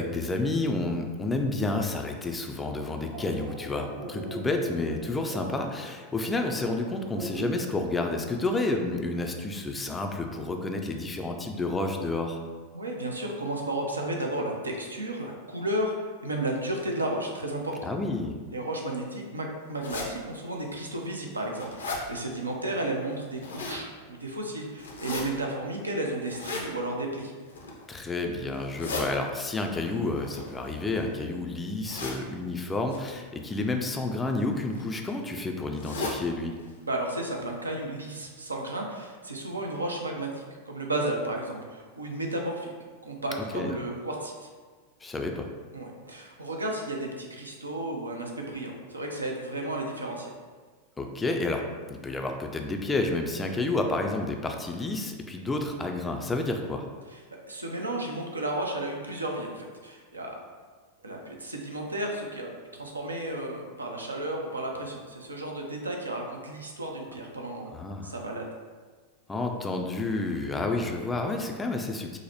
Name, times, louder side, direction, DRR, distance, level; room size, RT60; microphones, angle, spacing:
voice 1, 0.0-12.4 17.8-18.4 27.9-36.5 43.5-43.7 45.0-45.5 51.0-51.6 51.9-56.8 67.7-68.1 69.3-72.2, left 2 dB, 15° left, 3 dB, 0.3 m, -30 dB
sound 1, 3.0-7.8 8.0-8.3, right 2 dB, 40° right, 0.8 m, -40 dB
voice 2, 12.7-17.9 18.5-27.3 36.9-42.7 43.0-44.5 45.7-50.3 57.1-57.2 57.5-60.4 61.0-67.7 68.0-68.5, right 1 dB, 80° right, 1 dB, 0.5 m, -33 dB
Zip Sounds, 19.8-20.1 20.7-20.8 21.2-22.0 23.1-23.8 24.8-25.2 26.2-26.7 27.4-27.8 28.5-29.0 30.2-31.2 31.8-32.2 32.9-33.1 34.1-34.4 34.7-34.8 35.1-35.2 35.7-36.2 36.6-36.7 37.0-37.1 37.7-37.8 38.1-38.2, left 3 dB, 70° left, 0.5 m, -36 dB
4.8 x 2.0 x 2.8 m, 1.5 s
figure-of-eight pair, 90°, 0 cm